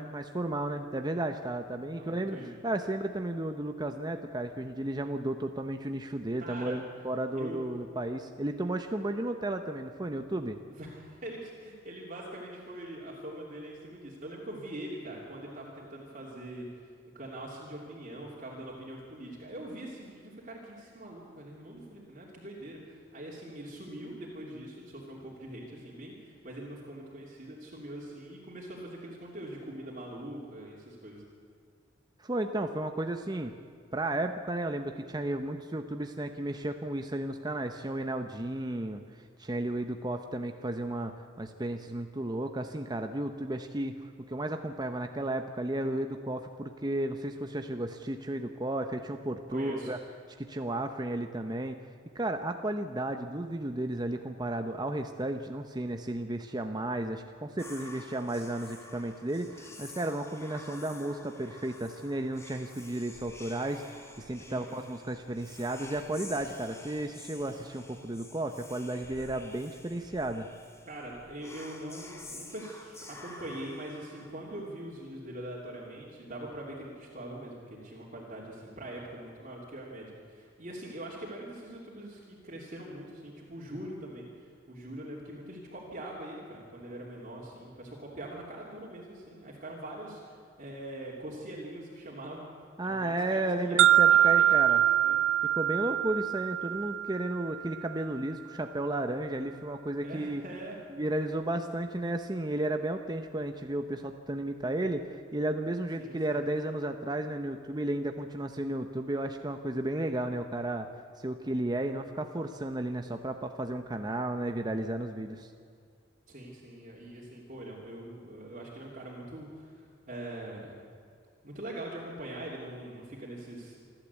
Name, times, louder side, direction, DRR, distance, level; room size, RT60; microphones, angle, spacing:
voice 1, 0.0-2.4 2.6-10.6 32.2-33.5 33.9-50.0 50.4-51.8 52.1-70.5 92.8-94.8 95.5-100.4 101.0-110.9 111.2-115.5, right 1 dB, 20° right, 6 dB, 0.8 m, -33 dB
voice 2, 2.0-2.5 6.4-6.8 7.3-7.6 10.7-31.2 49.5-49.9 64.5-64.8 70.9-92.5 92.8-95.2 100.0-100.8 106.0-106.4 116.3-120.9 121.4-123.8, right 1 dB, 40° right, -5 dB, 3.0 m, -43 dB
Whispering, 57.6-74.7, left 2 dB, 15° left, 1.8 m, -50 dB
sound 1, 93.8-97.8, right 11 dB, 85° right, 0.5 m, -24 dB
27.0 x 12.0 x 8.3 m, 2.2 s
head